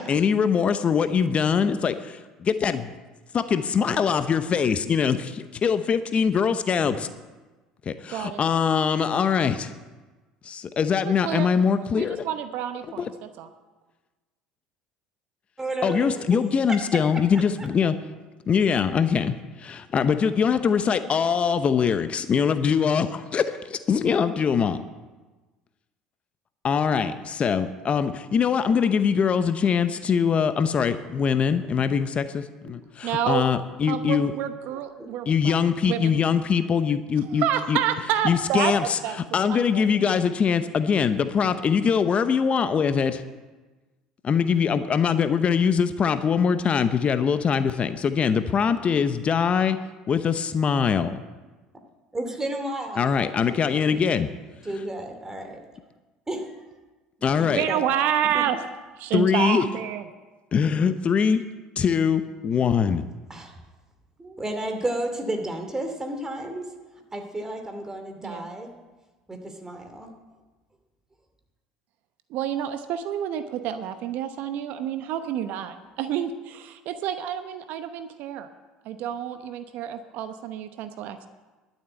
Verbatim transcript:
any remorse for what you've done. It's like, get that fucking smile off your face. You know, you killed fifteen Girl Scouts. Okay. Um. All right. So is that now? Am I more clear? I just wanted brownie points. That's all. Oh, you're you'll get them still. You can just you know. Yeah. Okay. All right, but you, you don't have to recite all the lyrics. You don't have to do all. You don't have to do them all. All right. So, um, you know what? I'm going to give you girls a chance to. Uh, I'm sorry, women. Am I being sexist? No. Uh, you um, you. We're, we're girl, we're you young people. You young people. You you you you, you scamps. I'm going to give you guys a chance again. The prompt, and you can go wherever you want with it. I'm going to give you, I'm, I'm not going to, we're going to use this prompt one more time because you had a little time to think. So again, the prompt is die with a smile. It's been a while. All right, I'm going to count you in again. Too good, all right. All right. It's been a while. Three, three, two, one. When I go to the dentist sometimes, I feel like I'm going to die with a smile. Well, you know, especially when they put that laughing gas on you, I mean, how can you not? I mean, it's like, I don't even, I don't even care. I don't even care if all of a sudden a utensil acts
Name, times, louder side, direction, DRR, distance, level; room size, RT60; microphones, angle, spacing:
voice 1, 0.0-2.2 2.6-2.8 3.3-7.1 7.9-9.7 10.4-12.3 13.0-13.1 15.8-17.9 18.5-24.8 26.6-34.3 35.3-37.8 38.2-39.0 39.3-43.2 44.2-49.8 50.1-51.2 53.0-54.3 57.2-57.6 59.1-59.6 60.5-61.4 61.8-63.0, left 6 dB, 40° left, 11 dB, 0.8 m, -23 dB
voice 2, 8.1-8.4 11.0-11.5 11.9-13.1 13.4-13.5 33.0-33.4 33.9-35.6 35.9-36.2 37.4-38.7 39.0-39.2 39.5-39.9 57.4-58.6 59.0-60.0 68.2-68.5 72.3-78.5 78.8-81.3, right 10 dB, 60° right, 10 dB, 0.8 m, -28 dB
voice 3, 15.6-16.2 16.7-16.8 17.6-17.7 32.7-32.8 34.7-35.1 52.1-54.3 54.6-55.7 56.3-56.6 57.3-57.8 58.3-58.4 63.3-63.6 64.2-66.7 67.1-68.7 69.3-70.1, right 1 dB, 15° right, 4 dB, 2.6 m, -32 dB
12.0 x 7.4 x 9.0 m, 1.2 s
hypercardioid pair, 70°, 3 cm